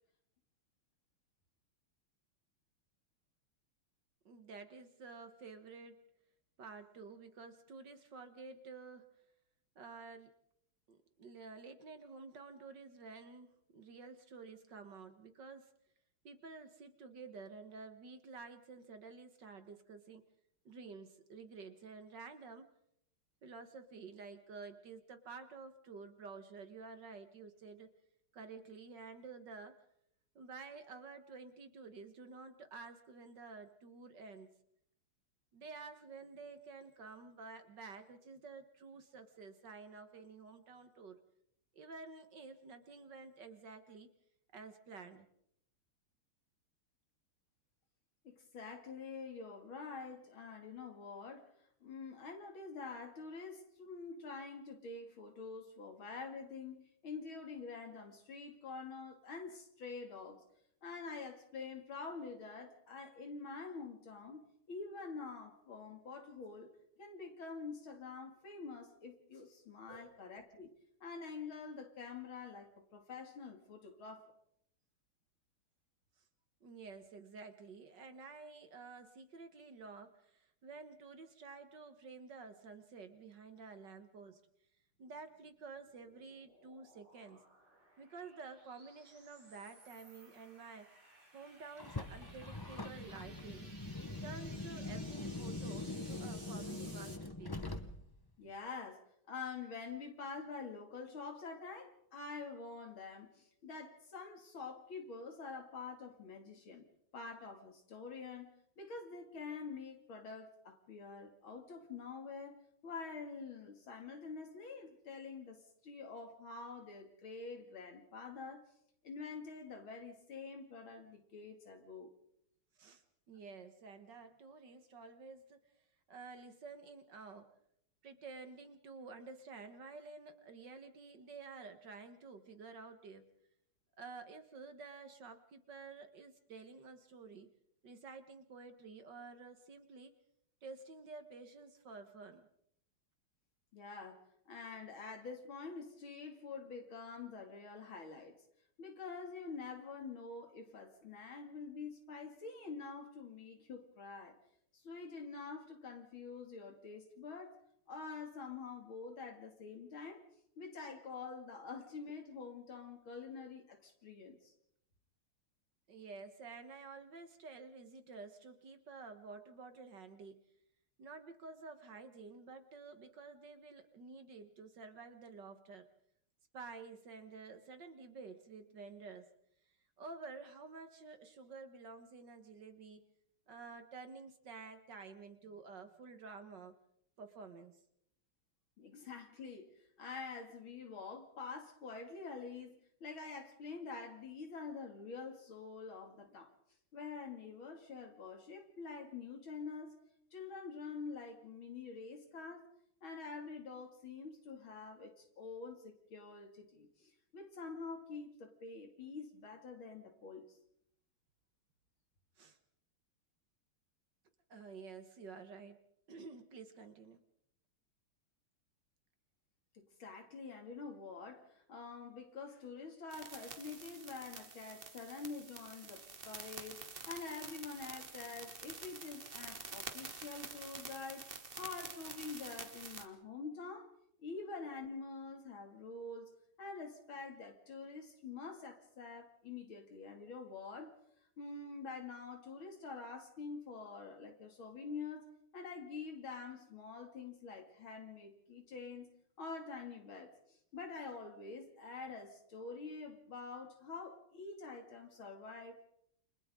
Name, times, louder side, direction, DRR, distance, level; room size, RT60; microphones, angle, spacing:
voice 1, 4.3-6.0 6.6-9.1 9.8-10.3 10.9-15.7 16.2-20.2 20.7-22.7 23.4-27.9 28.3-29.8 30.4-34.5 35.5-41.2 41.7-44.1 44.5-45.3 69.9-70.3 76.6-84.4 85.0-87.4 88.0-90.9 91.3-93.7 94.2-97.6 122.8-125.7 126.1-127.5 128.0-133.3 134.0-137.5 137.8-140.2 140.6-142.5 165.9-170.4 171.0-175.9 176.5-179.3 180.0-183.1 183.5-186.8 187.2-187.8 212.4-212.6 214.5-215.8 216.1-217.2 227.4-227.5, right 4 dB, 55° right, 8 dB, 2.0 m, -51 dB
voice 2, 48.2-51.5 51.8-60.4 60.8-66.7 67.0-70.7 71.0-74.3 98.4-99.0 99.3-106.8 107.1-118.7 119.0-122.1 143.7-144.2 144.5-148.3 148.8-154.3 154.7-157.6 157.9-160.2 160.6-164.5 188.8-189.7 190.0-196.5 196.9-200.0 200.3-202.7 203.0-210.6 219.7-233.9 234.2-240.9 241.4-245.3 245.5-249.1 249.4-255.8, left 4 dB, 65° left, 4 dB, 3.3 m, -47 dB
sound 1, 85.5-97.2, right 2 dB, 80° right, 5.8 m, -58 dB
Car, 91.8-98.3, left 2 dB, 25° left, 0.5 m, -43 dB
sound 2, 223.1-233.1, right 4 dB, 30° right, 1.3 m, -48 dB
29.0 x 26.5 x 3.8 m, 0.72 s
omnidirectional pair, 2.4 m